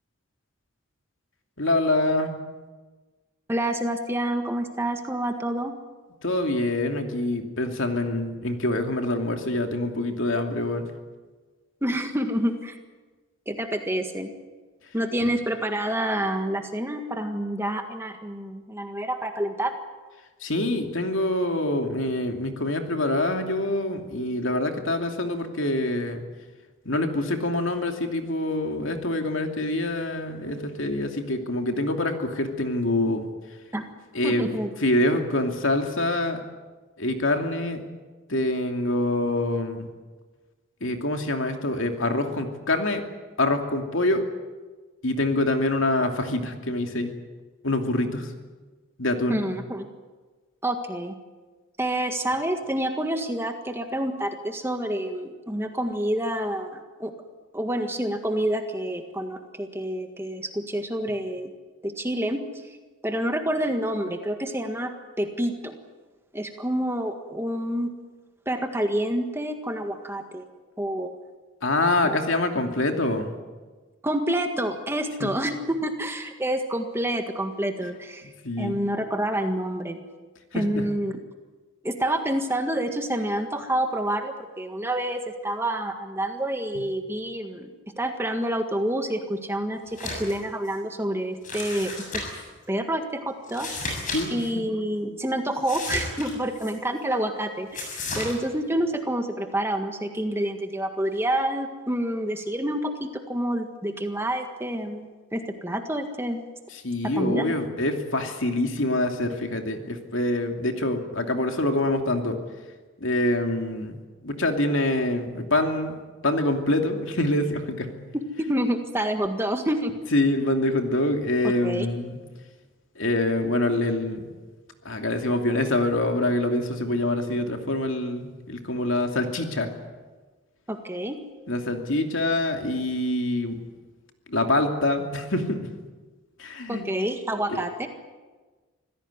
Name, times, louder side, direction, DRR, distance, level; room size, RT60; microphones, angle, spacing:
voice 1, 1.6-2.3 6.2-10.9 20.4-26.3 26.8-33.3 34.1-34.5 34.8-36.4 37.0-37.8 38.3-39.9 40.8-43.0 43.4-44.3 45.0-47.1 47.6-48.3 49.0-49.4 71.6-73.3 75.2-75.3 78.2-78.8 80.5-80.9 86.7-86.8 94.1-94.4 106.7-112.4 113.0-115.9 116.2-117.9 120.1-122.2 123.0-124.3 124.8-129.7 131.5-133.6 134.3-135.7 136.4-136.9 137.5-137.6, left 1 dB, 70° left, 4 dB, 2.7 m, -25 dB
voice 2, 3.5-5.7 11.8-12.8 13.4-14.3 14.9-19.7 33.7-33.9 34.2-34.7 49.3-49.9 50.6-51.1 51.8-57.1 57.5-61.5 61.8-62.8 63.0-65.7 66.3-67.9 68.4-70.5 70.8-71.1 72.0-72.2 74.0-78.3 78.6-80.0 80.5-81.2 81.8-91.9 92.7-93.9 94.3-106.4 107.0-107.5 118.1-119.9 121.6-121.9 130.7-131.2 136.7-137.9, right 1 dB, 10° right, 5 dB, 1.7 m, -28 dB
Book Page Turn, 89.9-90.3 90.7-90.8 91.4-92.5 93.4-94.2 94.5-94.6 95.6-96.7 97.7-98.3, left 2 dB, 35° left, 7.3 m, -33 dB
25.0 x 16.5 x 9.7 m, 1.3 s
head